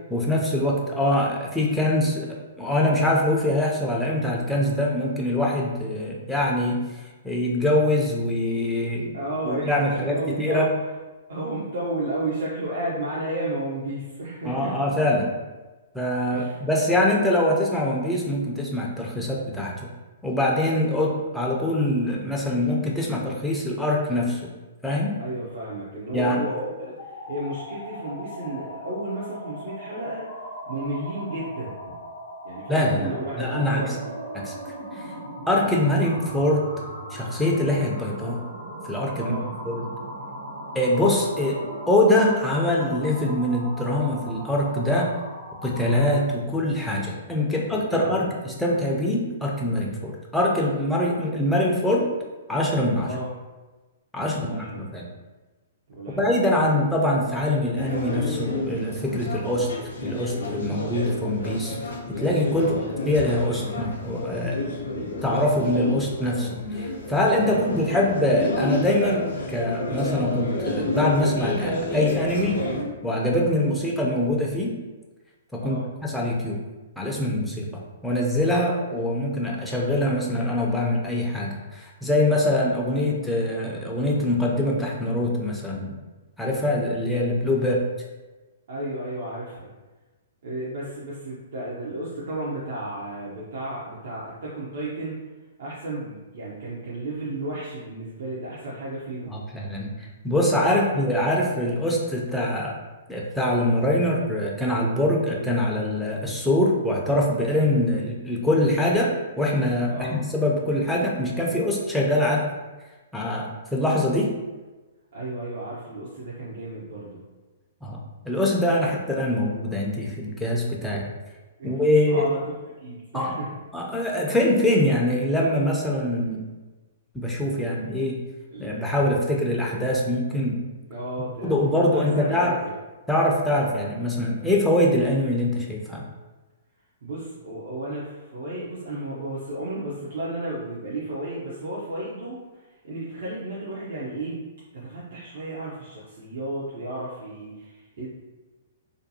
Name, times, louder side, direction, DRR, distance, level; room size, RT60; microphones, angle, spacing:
voice 1, 0.1-6.9 7.2-9.1 9.4-10.7 14.4-15.3 15.9-19.9 20.2-24.5 24.8-25.2 26.1-26.4 32.7-33.9 34.3-34.5 34.9-35.1 35.5-36.7 37.1-38.4 38.9-39.3 39.6-39.9 40.7-45.1 45.6-52.1 52.5-53.1 54.1-55.1 56.1-61.8 62.1-62.7 63.1-64.6 65.2-72.6 73.0-74.8 75.5-76.6 77.0-85.9 86.4-87.8 99.3-99.9 100.2-102.7 103.1-112.5 113.1-114.3 117.8-121.1 121.6-122.3 123.1-123.4 123.7-126.4 127.1-128.2 128.6-130.6 131.4-132.6 133.1-136.0, left 1 dB, 5° left, -3 dB, 0.4 m, -24 dB
voice 2, 9.1-10.7 11.3-14.8 16.3-16.6 25.2-27.0 27.3-30.3 30.7-31.9 32.4-34.3 39.2-39.5 47.7-48.2 53.0-53.3 54.2-54.9 55.9-56.6 62.6-62.8 67.4-68.0 75.6-75.9 87.6-87.7 88.7-89.7 90.4-95.2 95.6-99.3 100.5-101.0 109.9-110.2 115.1-117.2 120.7-121.0 121.6-121.8 122.1-122.5 122.8-123.5 128.5-128.7 130.9-132.7 137.0-142.4 142.8-144.4 144.7-148.1, right 1 dB, 60° right, -7 dB, 0.6 m, -33 dB
sound 1, 27.0-46.3, right 1 dB, 85° right, 1.0 m, -38 dB
sound 2, 57.8-72.8, left 1 dB, 70° left, 0.6 m, -30 dB
2.5 x 2.2 x 2.7 m, 1.2 s
figure-of-eight pair, 115°, 0 cm